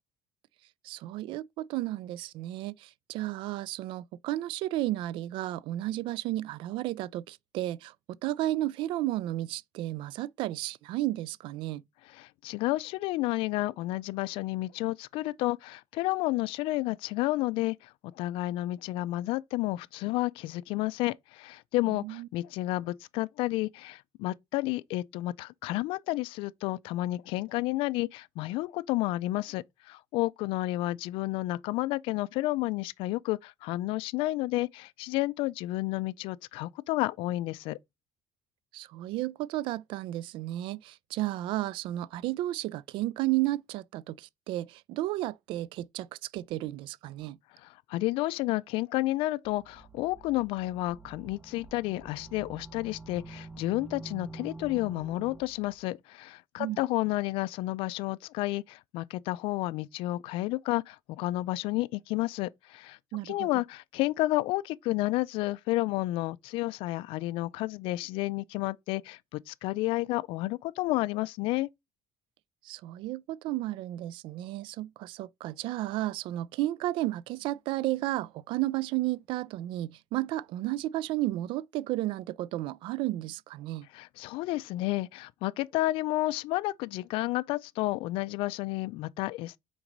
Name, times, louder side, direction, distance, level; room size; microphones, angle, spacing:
voice 1, 0.8-7.9 8.2-11.8 21.9-22.3 38.7-47.4 56.6-56.8 63.1-63.5 72.6-83.9, right 16 dB, 65° right, 0.3 m, -33 dB
voice 2, 12.1-37.8 47.6-63.0 63.2-71.7 83.9-89.6, left 18 dB, 75° left, 0.4 m, -31 dB
sound 1, 49.4-55.8, right 3 dB, 5° right, 1.3 m, -47 dB
5.9 x 3.9 x 5.3 m
cardioid pair, 160°, 9 cm